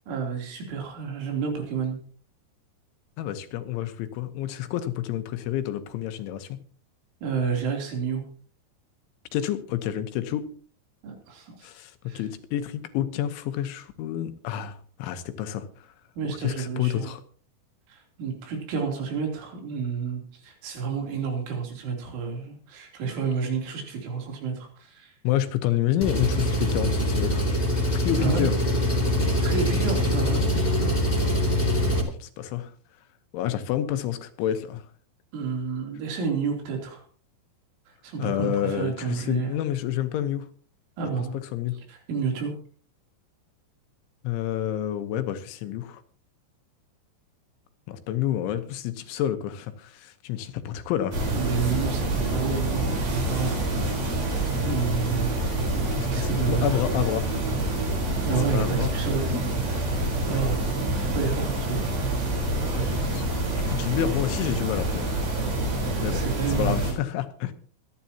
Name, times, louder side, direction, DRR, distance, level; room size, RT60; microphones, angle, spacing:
voice 1, 0.1-2.0 7.2-8.2 11.0-11.7 12.1-12.2 16.2-17.1 17.9-25.1 28.2-28.5 29.4-31.0 35.3-37.0 38.0-39.5 41.0-41.4 41.9-42.5 51.3-53.6 54.6-55.4 56.1-56.7 58.3-59.3 59.8-60.7 61.0-61.8 65.8-66.9, right 5 dB, 80° right, 2 dB, 5.8 m, -30 dB
voice 2, 3.2-6.6 9.3-10.5 11.6-15.9 16.3-17.2 25.2-27.4 28.0-28.6 32.1-32.7 33.3-34.8 38.2-40.5 41.5-41.8 44.2-46.0 47.9-51.3 55.9-57.4 58.5-58.9 62.7-65.1 66.0-66.2 66.6-67.5, left 11 dB, 80° left, 9 dB, 3.5 m, -29 dB
Engine, 26.0-32.0, equal, 15° left, 1.6 m, -24 dB
sound 1, 51.1-66.9, right 1 dB, 50° right, 5.8 m, -27 dB
24.5 x 10.5 x 2.9 m, 0.43 s
omnidirectional pair, 5.4 m